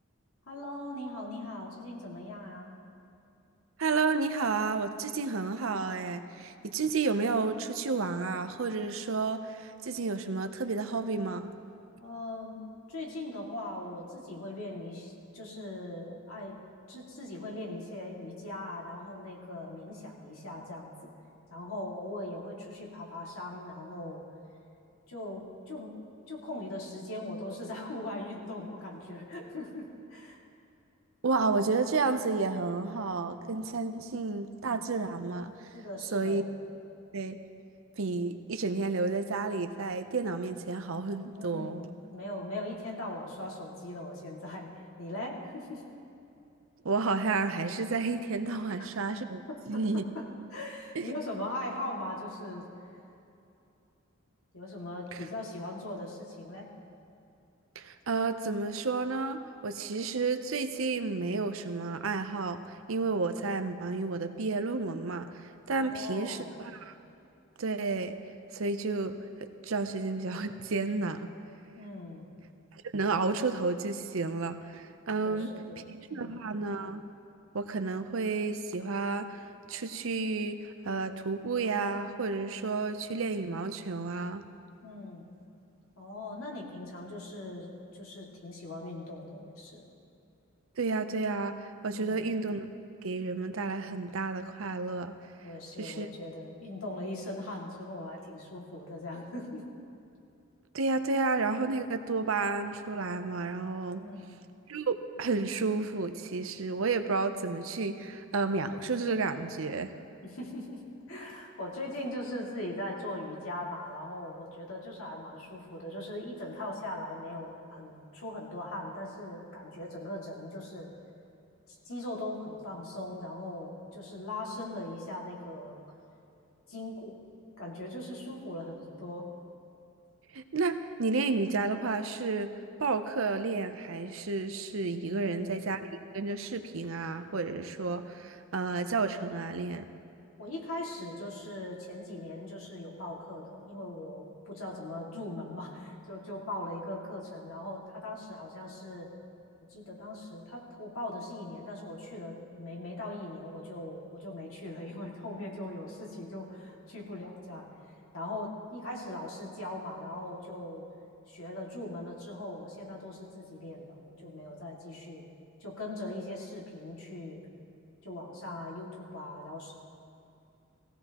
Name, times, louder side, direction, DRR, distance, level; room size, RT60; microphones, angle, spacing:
voice 1, 0.5-2.7 12.0-16.6 16.9-21.1 21.5-24.2 25.1-25.9 26.3-30.4 35.7-36.4 41.3-44.7 45.0-45.8 48.8-48.9 49.5-52.7 54.5-56.7 65.8-66.6 71.7-72.2 75.1-76.4 84.8-85.2 86.0-89.8 91.8-92.2 95.4-99.7 104.0-104.4 110.2-120.9 121.7-125.8 126.7-127.2 127.6-129.3 135.2-135.4 140.4-149.1 149.7-157.7 158.1-160.8 161.3-165.2 165.6-167.4 168.0-169.7, left 1 dB, 85° left, -2 dB, 2.3 m, -40 dB
voice 2, 3.8-11.5 31.2-35.5 36.1-36.4 37.1-37.4 38.0-41.8 46.8-49.4 49.7-50.0 51.0-51.1 57.8-62.6 62.9-65.3 65.7-66.9 67.6-68.2 68.5-69.2 69.6-71.3 72.9-75.5 76.1-77.0 77.5-84.4 90.8-92.7 93.0-95.1 95.8-96.1 100.7-104.0 104.7-109.9 130.3-132.5 132.8-139.9, right 4 dB, 70° right, 9 dB, 0.7 m, -31 dB
18.0 x 16.0 x 3.0 m, 2.7 s
head